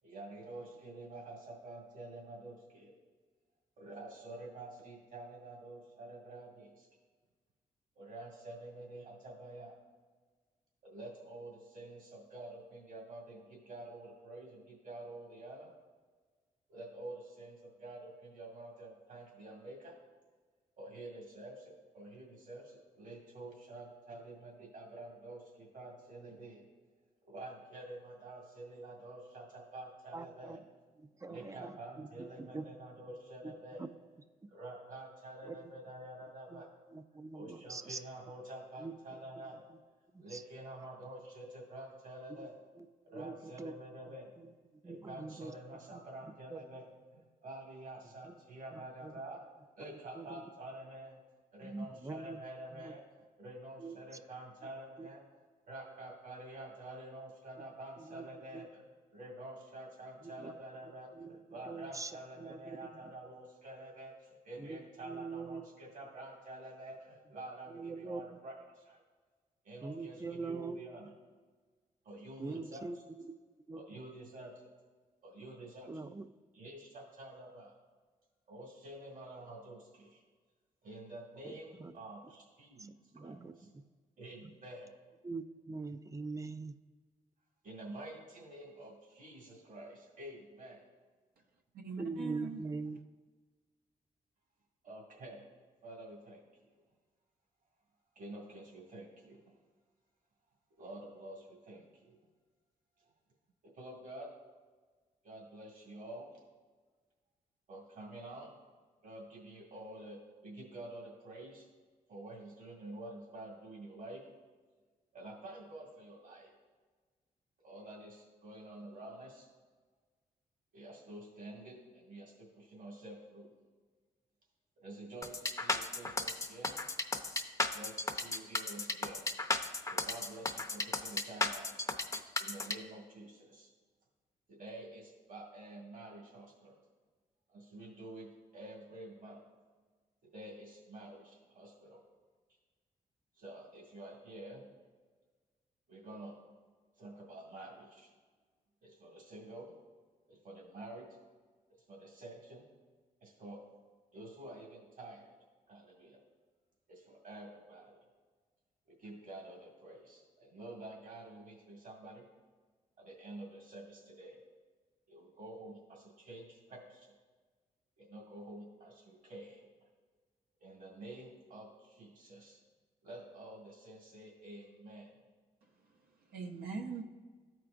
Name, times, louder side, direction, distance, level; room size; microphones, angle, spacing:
voice 1, 0.0-2.9 3.8-6.9 7.9-9.8 10.8-15.7 16.7-20.0 20.8-26.6 27.2-30.6 31.2-33.9 34.5-36.8 37.3-39.6 40.2-42.6 43.1-44.4 44.8-49.4 49.8-51.2 51.5-53.0 53.4-55.2 55.7-58.8 59.1-69.0 69.6-71.1 72.0-72.9 73.8-74.6 75.2-76.0 76.5-77.8 78.5-80.2 80.8-83.7 84.2-84.9 87.6-90.8 94.8-95.5 95.8-96.8 98.2-99.5 100.8-102.2 103.0-103.1 103.6-104.3 105.2-106.3 107.7-108.5 109.0-111.7 112.1-114.2 115.1-116.5 117.6-119.5 120.7-123.5 124.8-126.8 127.5-129.2 129.9-131.7 132.4-133.7 134.5-136.8 137.5-139.4 140.3-142.0 143.3-144.7 145.9-146.4 146.9-148.1 148.8-149.7 150.3-151.1 151.9-152.6 153.2-153.6 154.1-155.3 155.7-156.2 156.9-158.0 158.9-162.2 163.0-164.4 165.1-167.1 168.0-169.6 170.6-172.6 173.0-175.2, right 1 dB, 60° right, 2.1 m, -49 dB
voice 2, 30.1-30.6 31.0-32.7 33.4-33.5 33.8-33.9 35.5-35.7 36.5-36.6 36.9-38.0 38.8-38.9 40.1-40.4 42.3-42.5 42.8-43.7 44.8-45.5 45.9-46.6 48.3-48.4 48.7-49.1 50.2-50.4 51.6-52.4 52.8-52.9 53.8-54.0 55.0-55.1 58.0-58.2 58.5-58.7 60.4-60.5 61.2-61.3 61.7-62.1 62.4-62.8 64.6-65.6 67.7-68.2 69.8-70.8 72.4-73.3 73.7-73.8 75.9-76.3 81.4-81.9 82.8-83.8 85.2-86.8 92.0-93.0, right 3 dB, 20° right, 0.5 m, -43 dB
voice 3, 91.8-92.6 176.3-177.0, right 5 dB, 75° right, 0.8 m, -41 dB
sound 1, 125.2-132.7, left 2 dB, 20° left, 0.7 m, -34 dB
13.5 x 4.6 x 2.5 m
cardioid pair, 65°, 15 cm